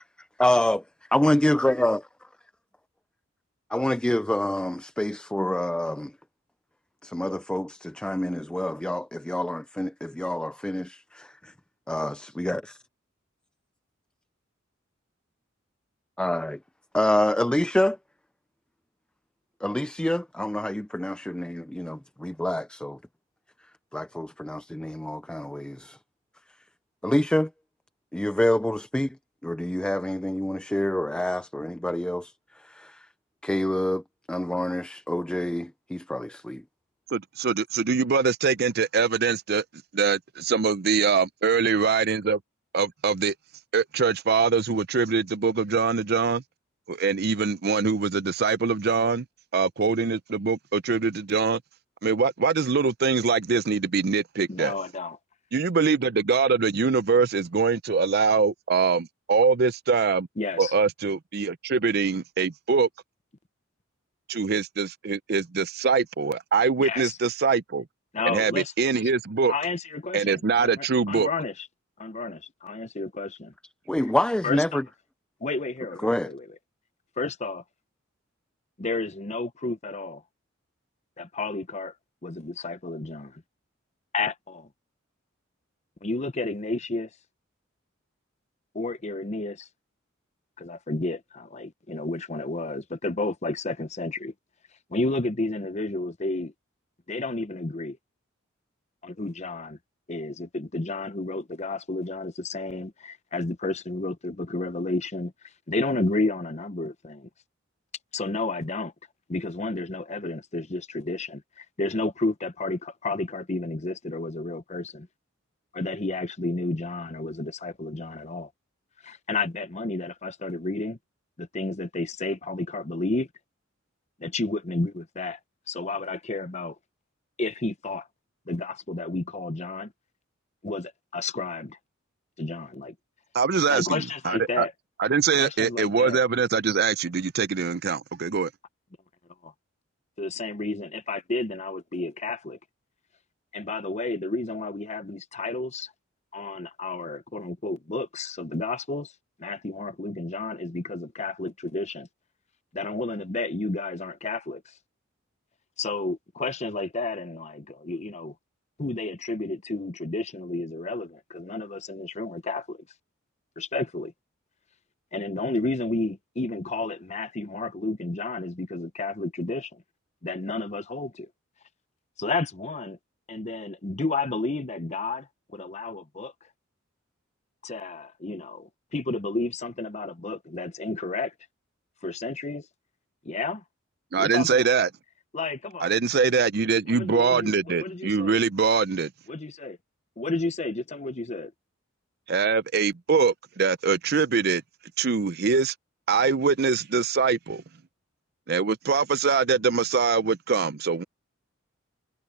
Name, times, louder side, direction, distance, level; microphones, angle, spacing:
voice 1, 0.4-0.8 1.1-2.0 3.7-6.1 7.0-11.2 11.9-12.1 12.4-12.6 16.2-16.6 16.9-18.0 19.6-23.0 23.9-26.0 27.0-27.5 28.1-29.2 29.4-32.3 32.7-33.0 33.4-34.0 34.3-36.6 73.9-74.8 76.0-76.3, left 1 dB, 5° left, 0.3 m, -26 dB
voice 2, 37.1-39.6 39.9-42.4 42.7-43.3 43.7-46.4 46.9-49.2 49.5-51.6 52.0-54.7 55.5-60.3 60.6-62.9 64.3-67.8 68.2-69.5 70.1-71.3 133.3-134.7 135.0-138.5 184.1-184.9 185.8-189.1 192.3-194.6 195.0-195.7 196.1-197.6 198.5-201.0, right 5 dB, 50° right, 0.6 m, -23 dB
voice 3, 54.5-55.2 60.4-60.7 66.8-67.2 68.1-68.7 69.5-71.7 72.0-73.5 74.4-74.8 75.4-76.5 77.2-77.6 78.8-80.2 81.2-81.9 82.2-83.4 84.1-84.7 86.0-87.1 88.7-89.7 90.6-94.3 94.9-96.5 97.1-98.0 99.0-99.8 100.1-105.3 105.7-107.3 108.1-108.9 109.3-115.1 115.7-118.5 119.0-121.0 121.4-123.3 124.2-125.4 125.7-126.8 127.4-128.1 128.5-129.9 130.6-131.8 132.4-132.9 133.7-134.7 135.4-136.2 139.4-139.5 140.2-142.6 143.5-145.9 146.3-149.1 149.4-152.1 152.7-154.6 155.8-158.3 158.8-162.8 163.6-164.1 165.1-169.8 170.2-171.3 172.2-173.0 173.3-176.3 177.6-181.3 182.0-182.7 183.2-183.6 184.2-184.6 185.3-185.9 186.9-188.4 189.3-189.8 190.2-191.5, left 3 dB, 35° left, 0.8 m, -31 dB
head